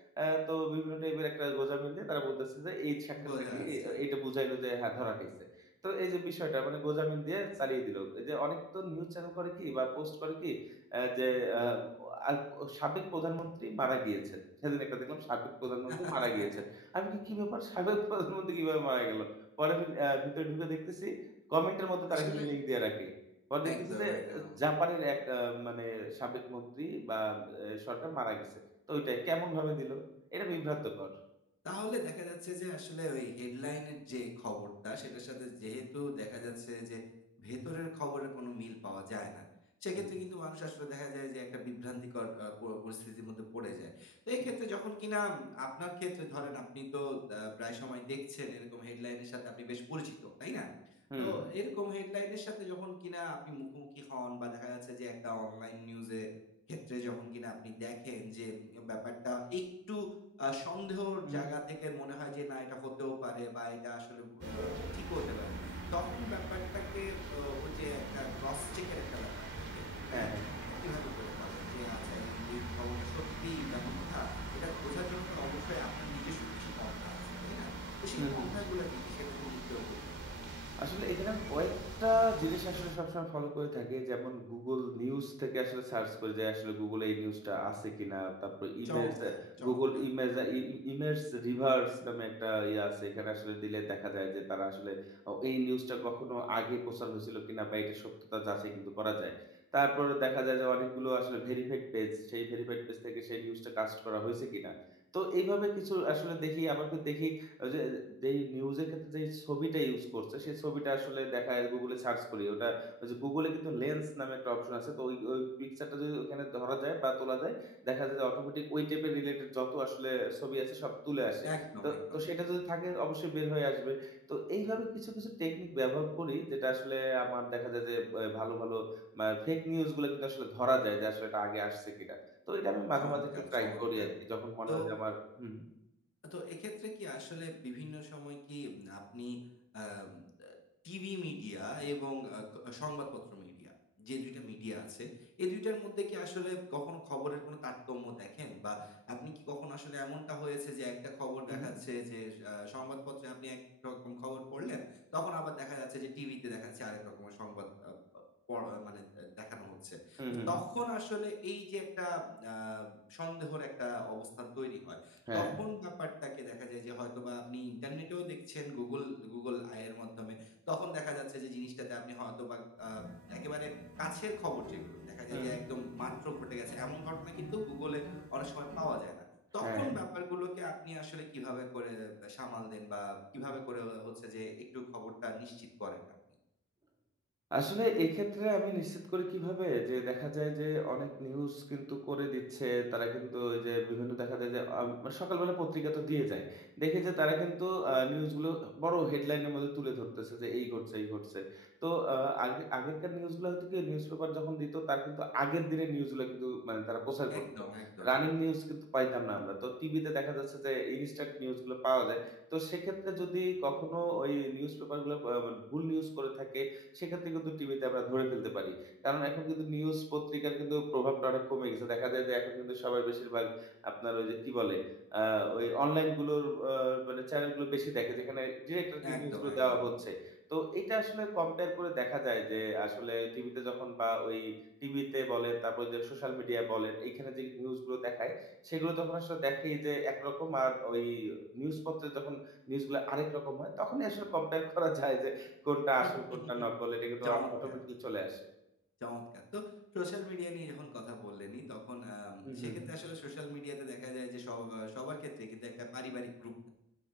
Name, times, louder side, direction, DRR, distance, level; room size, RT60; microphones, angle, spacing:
voice 1, 0.2-3.1 3.5-5.3 5.8-10.6 10.9-16.5 16.9-19.3 19.6-21.1 21.5-23.1 23.5-28.4 28.9-30.0 30.3-31.1 51.1-51.4 61.3-61.5 70.1-70.5 78.2-78.6 80.8-81.7 82.0-89.3 89.6-95.0 95.3-98.0 98.3-99.3 99.7-104.7 105.1-121.4 121.8-128.9 129.1-132.1 132.5-135.6 151.5-151.7 160.2-160.5 165.3-165.5 175.3-175.6 179.6-179.9 187.5-207.3 208.0-224.8 225.1-234.5 234.8-238.3 238.6-242.4 242.7-247.4 248.0-248.4 252.4-252.9, right 1 dB, 15° right, 4 dB, 0.6 m, -35 dB
voice 2, 3.1-4.0 15.9-16.4 22.1-22.5 23.6-24.6 31.6-37.0 37.4-39.4 39.8-50.7 51.2-56.3 56.7-60.1 60.4-69.3 69.6-69.8 70.1-70.3 70.6-77.7 78.0-80.2 88.8-90.0 121.4-122.3 133.0-134.1 134.7-134.9 136.3-139.4 139.7-140.6 140.8-143.7 144.0-145.1 145.4-153.6 153.8-154.8 155.1-157.9 158.5-173.7 174.0-178.0 178.3-179.2 179.5-186.0 207.3-208.1 229.0-229.9 246.0-246.1 246.4-246.6 247.2-247.7 249.0-249.6 249.9-256.7, left 2 dB, 60° left, 4 dB, 0.9 m, -41 dB
sound 1, 64.4-82.9, right 2 dB, 55° right, 0.9 m, -42 dB
sound 2, 172.8-179.0, left 1 dB, 90° right, 1.9 m, -49 dB
8.4 x 3.5 x 3.7 m, 0.81 s
head